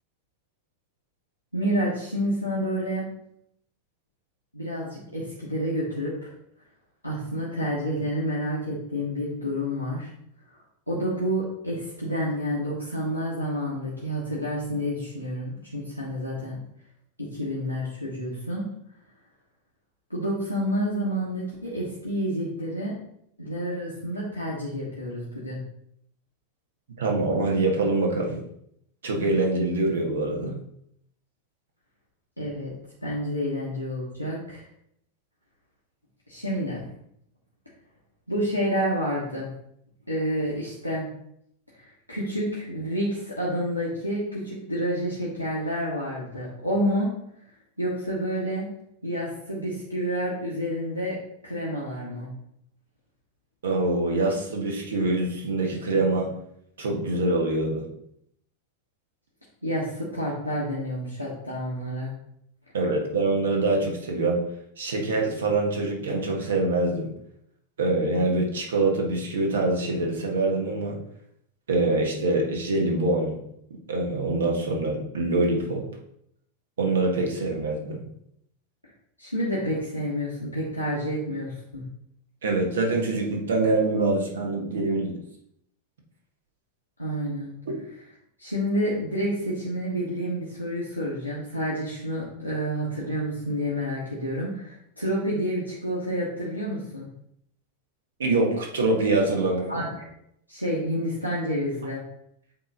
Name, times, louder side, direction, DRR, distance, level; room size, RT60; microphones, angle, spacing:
voice 1, 1.5-3.1 4.5-6.3 7.0-10.1 10.5-10.6 10.9-16.6 17.2-18.7 20.1-22.9 23.4-25.6 32.4-32.8 33.0-34.6 36.3-36.8 38.3-39.5 40.1-41.1 41.7-47.1 47.8-48.7 49.0-51.2 51.4-52.3 59.6-62.1 79.2-81.8 87.0-87.5 88.4-97.1 99.7-100.0 100.5-102.0, equal, 90° left, -6 dB, 1.2 m, -29 dB
voice 2, 27.0-28.4 29.0-30.5 53.6-56.3 56.8-57.9 62.7-64.4 64.8-67.1 67.8-71.0 71.7-73.4 73.9-75.9 76.8-78.0 82.4-85.2 98.2-99.8, right 2 dB, 65° right, 1 dB, 1.3 m, -24 dB
7.9 x 3.1 x 3.9 m, 0.73 s
figure-of-eight pair, 90°, 0 cm